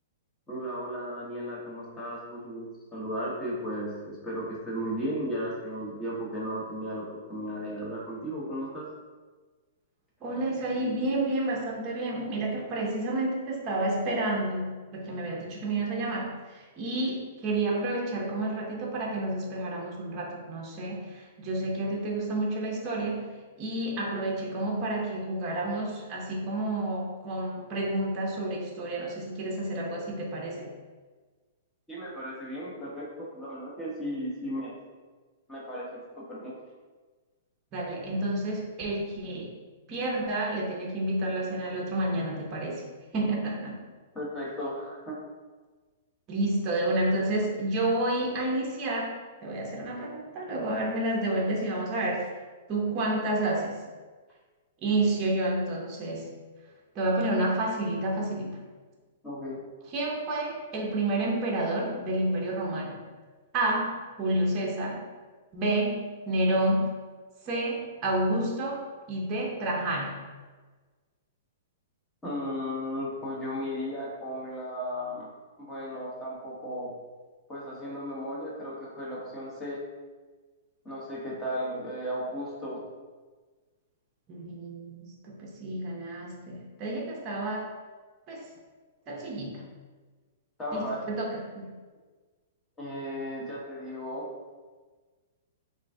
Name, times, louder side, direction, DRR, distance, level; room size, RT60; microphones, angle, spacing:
voice 1, 0.5-8.9 31.9-34.7 35.5-36.6 44.1-45.2 59.2-59.6 72.2-75.3 75.6-76.9 77.5-79.8 80.8-82.8 90.6-91.0 92.8-94.2, equal, 10° left, -7 dB, 1.1 m, -35 dB
voice 2, 10.2-23.3 23.6-30.7 37.7-39.5 39.9-42.8 43.1-43.8 46.3-49.1 49.4-52.3 52.7-53.8 54.8-56.3 56.9-58.6 59.9-63.0 63.5-65.0 65.5-66.9 67.5-68.8 69.1-70.2 84.3-87.7 88.3-88.4 89.1-89.6 90.7-91.7, right 1 dB, 25° right, -2 dB, 0.7 m, -30 dB
3.7 x 2.5 x 3.6 m, 1.4 s
hypercardioid pair, 155°, 0 cm